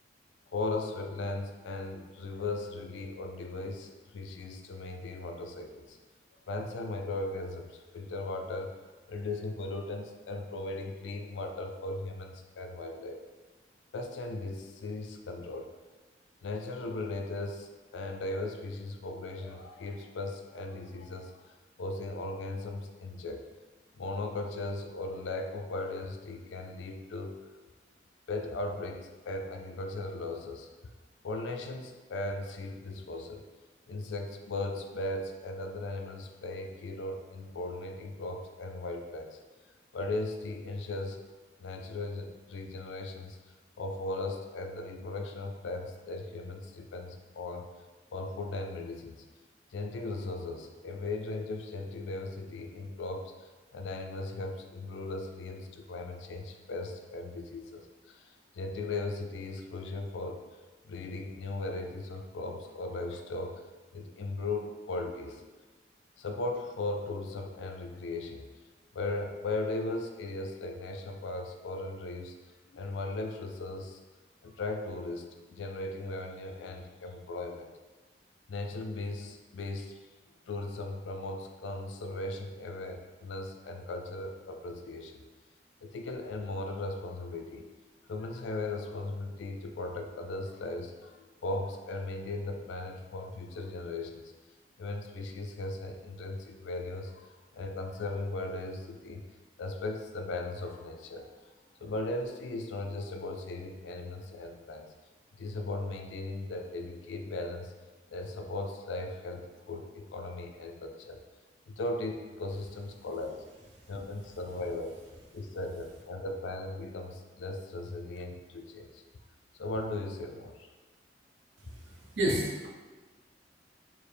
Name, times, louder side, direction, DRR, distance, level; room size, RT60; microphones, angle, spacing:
voice 1, 0.5-6.0 6.5-8.7 9.1-13.2 13.9-15.7 16.4-23.5 24.0-27.4 28.3-30.7 31.2-33.4 33.9-39.4 39.9-41.2 41.6-43.4 43.8-47.7 48.1-49.3 49.7-60.4 60.8-63.6 63.9-65.4 66.2-68.5 68.9-72.3 72.7-74.0 74.4-75.3 75.5-77.7 78.5-80.0 80.5-85.2 85.8-87.7 88.1-94.3 94.8-99.2 99.6-101.3 101.8-104.9 105.3-107.7 108.1-111.2 111.7-113.4 113.9-115.0 115.3-119.0 119.5-120.7, left 2 dB, 80° left, 4 dB, 0.4 m, -37 dB
voice 2, 121.6-122.7, right 1 dB, 85° right, -3 dB, 0.8 m, -31 dB
4.4 x 2.0 x 3.3 m, 1.3 s
head